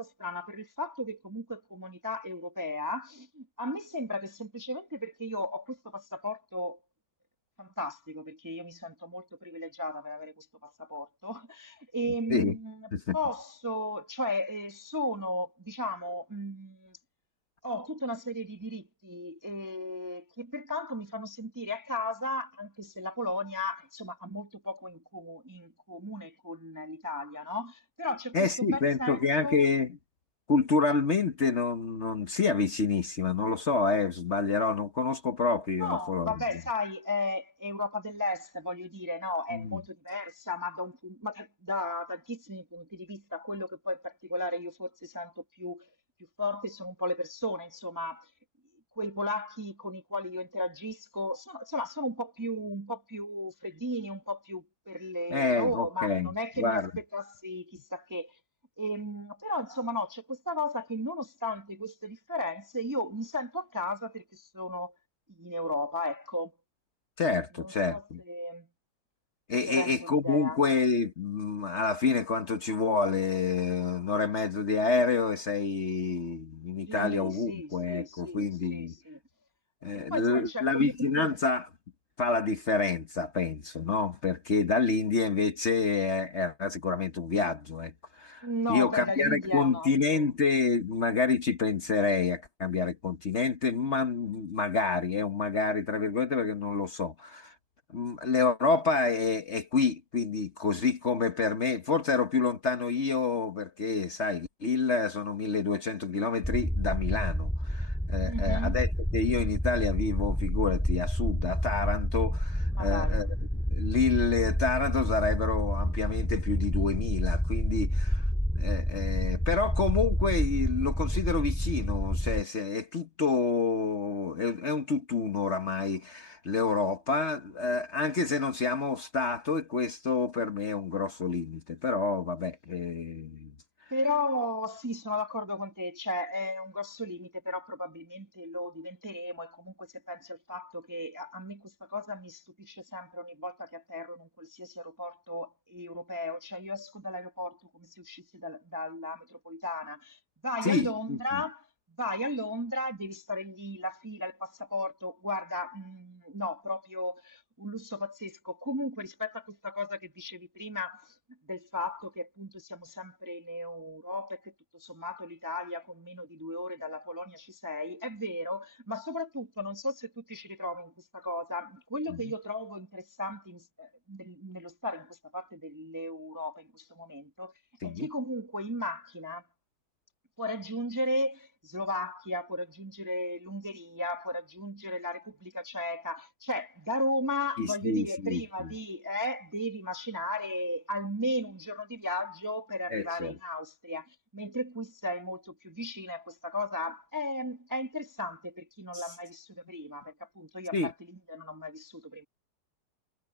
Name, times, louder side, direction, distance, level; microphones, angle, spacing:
voice 1, 0.0-6.8 7.6-17.0 17.6-29.7 35.8-45.9 46.4-48.3 49.0-58.3 58.8-64.9 65.3-66.5 67.6-68.0 68.3-68.7 69.6-70.6 76.9-79.2 79.9-81.4 88.4-90.2 108.2-108.8 112.7-113.2 133.9-151.7 152.0-161.1 161.5-177.5 177.8-179.4 180.4-194.1 194.3-202.2, left 1 dB, 15° right, 0.9 m, -35 dB
voice 2, 28.3-30.0 30.5-36.3 39.5-39.8 55.3-56.9 67.2-68.2 69.5-78.9 79.8-81.7 82.2-97.5 97.9-113.3 113.7-118.2 118.5-133.5 150.6-151.4 172.1-172.2 177.8-178.1 187.6-188.4 192.9-193.3 198.9-199.0 200.7-200.9, left 4 dB, 45° left, 1.3 m, -28 dB
sound 1, 106.4-122.4, equal, 5° left, 2.5 m, -29 dB
omnidirectional pair, 2.0 m